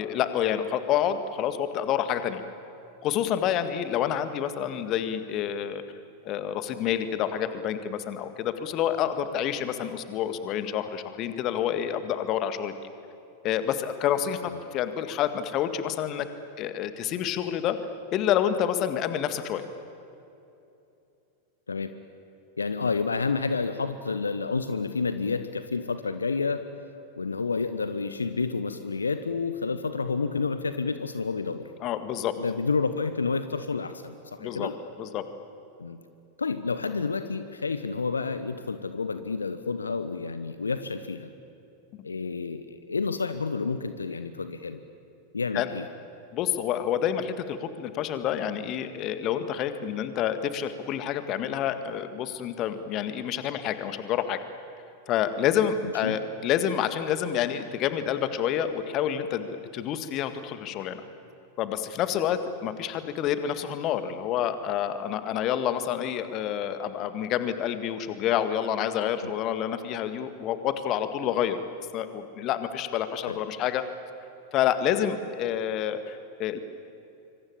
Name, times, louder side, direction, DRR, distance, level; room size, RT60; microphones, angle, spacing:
voice 1, 0.0-2.4 3.0-5.8 6.2-12.7 13.4-14.4 14.7-16.3 16.6-17.8 18.1-19.6 31.8-32.3 34.4-34.7 35.0-35.2 41.9-42.0 45.5-45.7 46.3-54.4 55.1-61.0 61.6-71.6 71.9-73.8 74.5-76.6, left 10 dB, 35° left, 10 dB, 1.8 m, -28 dB
voice 2, 22.6-26.6 27.2-31.7 32.4-34.8 35.8-36.0 36.4-41.3 42.0-44.8 45.3-45.8 56.0-56.2 69.2-69.3 73.3-73.4, left 4 dB, 75° left, 11 dB, 1.0 m, -29 dB
26.0 x 25.0 x 8.8 m, 2.8 s
figure-of-eight pair, 90°, 0 cm